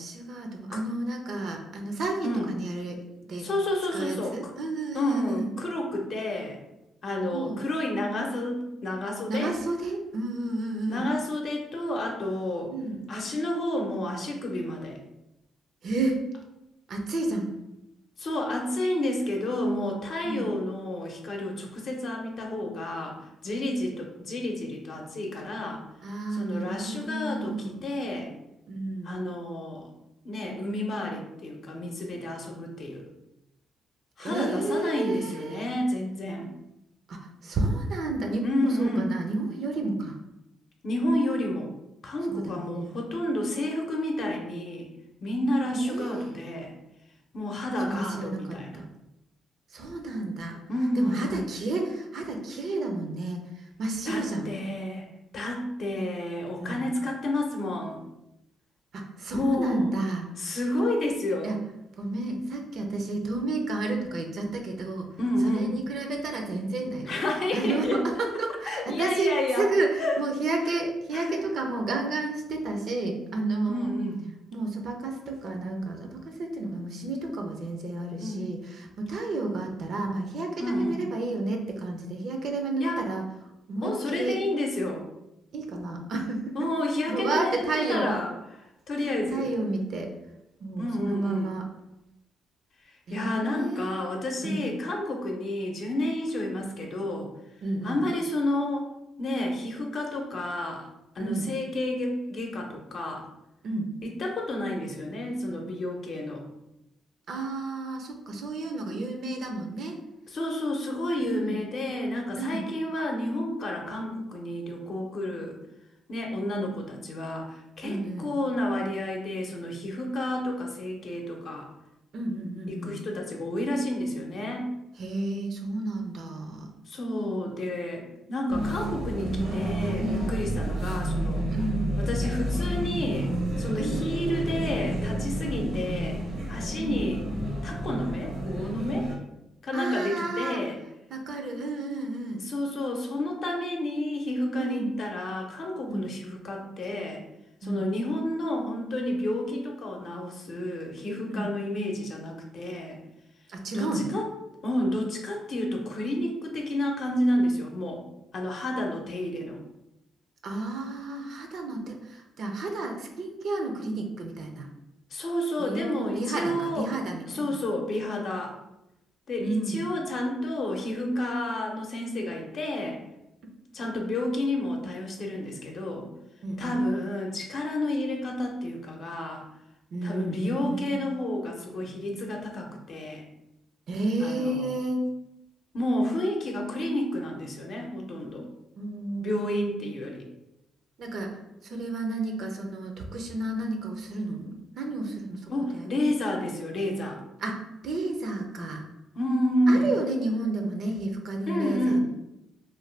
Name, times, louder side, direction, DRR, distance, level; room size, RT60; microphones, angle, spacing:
voice 1, 0.0-3.0 3.3-3.5 3.9-5.5 7.3-7.7 9.3-11.1 12.7-13.0 15.8-16.2 16.9-17.5 20.2-20.5 26.0-27.9 28.7-29.2 34.2-35.7 37.1-40.2 42.3-43.0 45.7-46.3 47.9-48.9 49.7-50.6 51.0-54.5 56.6-56.8 58.9-60.6 61.4-61.6 62.0-65.1 65.4-67.2 67.5-73.9 74.5-83.2 83.7-84.4 85.5-86.7 87.1-88.2 89.0-90.1 90.6-91.7 93.1-94.1 94.4-94.6 97.6-98.0 101.2-101.5 103.6-103.9 107.3-110.0 111.2-111.6 112.4-112.7 117.8-118.3 122.1-123.0 125.0-126.7 130.0-130.4 131.5-131.9 133.8-134.1 135.4-135.7 136.8-137.0 139.7-140.6 141.1-142.4 144.5-144.9 145.9-146.1 147.6-147.9 151.3-151.5 153.5-154.2 160.4-164.7 165.6-167.6 169.4-169.9 176.4-176.8 179.9-181.0 183.9-185.0 188.8-189.5 191.0-191.3 191.6-195.9 197.4-198.8 199.7-202.0, right 2 dB, 65° right, 3 dB, 0.5 m, -31 dB
voice 2, 3.4-4.4 4.9-6.6 7.0-9.5 10.9-12.7 13.1-15.0 18.2-25.8 26.3-28.3 29.0-29.9 30.2-33.1 34.2-36.5 38.4-39.1 40.8-41.7 42.0-44.9 45.2-46.7 47.3-48.7 50.7-51.5 54.1-55.1 55.3-58.0 59.3-59.9 60.4-61.5 65.2-65.8 67.1-68.0 68.7-69.7 70.0-70.2 70.6-70.7 71.1-71.4 73.7-74.2 78.2-78.5 80.6-81.0 82.8-83.0 83.8-85.1 86.6-88.3 88.9-89.4 90.8-91.5 93.1-97.3 97.8-98.9 99.2-100.9 101.1-103.2 104.0-106.4 110.3-115.6 116.1-121.7 122.7-124.7 126.9-128.0 128.3-131.5 132.0-133.3 133.6-136.2 136.5-137.2 137.6-139.1 139.6-140.8 142.4-147.2 147.6-153.0 153.7-154.3 154.6-158.0 158.3-159.6 165.1-166.9 167.3-168.5 169.3-173.0 173.7-176.1 176.6-179.5 180.0-183.3 184.2-184.7 185.7-188.5 189.2-190.2 195.5-197.2 199.1-199.9 201.5-202.0, left 1 dB, 55° left, 1 dB, 0.6 m, -30 dB
sound 1, 128.5-139.1, right 1 dB, 85° right, 0.9 m, -30 dB
2.5 x 2.2 x 3.2 m, 0.89 s
cardioid pair, 90°, 0 cm